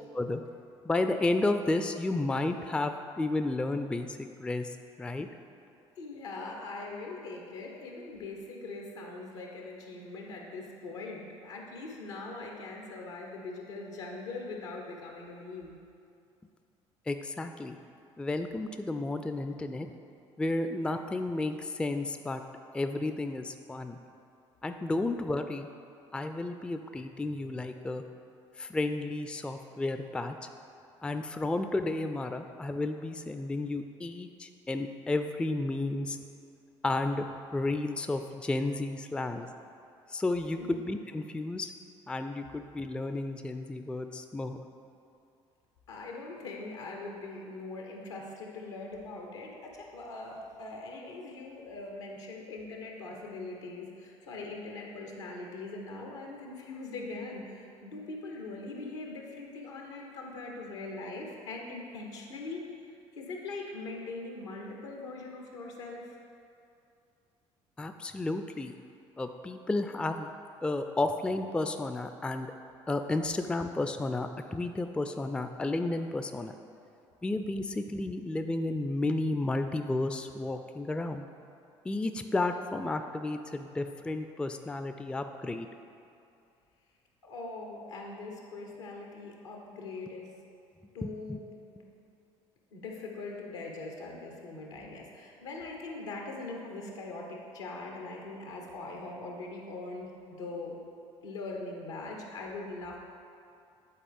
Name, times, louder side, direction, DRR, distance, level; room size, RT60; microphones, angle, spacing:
voice 1, 0.8-5.3 17.1-17.8 18.2-19.9 20.4-22.4 22.7-24.0 24.6-25.7 26.1-28.0 28.6-30.4 31.0-36.2 36.8-37.3 37.5-39.5 40.1-41.7 42.1-44.6 67.8-68.7 69.2-70.3 70.6-72.5 72.9-76.5 77.2-81.2 81.8-85.7 91.0-91.4, left 2 dB, 5° left, 7 dB, 0.3 m, -32 dB
voice 2, 6.0-15.7 40.6-40.8 45.9-62.6 63.2-66.2 87.2-90.3 90.9-91.4 91.7-91.9 92.7-100.8 101.2-103.0, left 3 dB, 80° left, 0 dB, 0.9 m, -41 dB
8.8 x 4.2 x 3.4 m, 2.5 s
figure-of-eight pair, 55°, 15 cm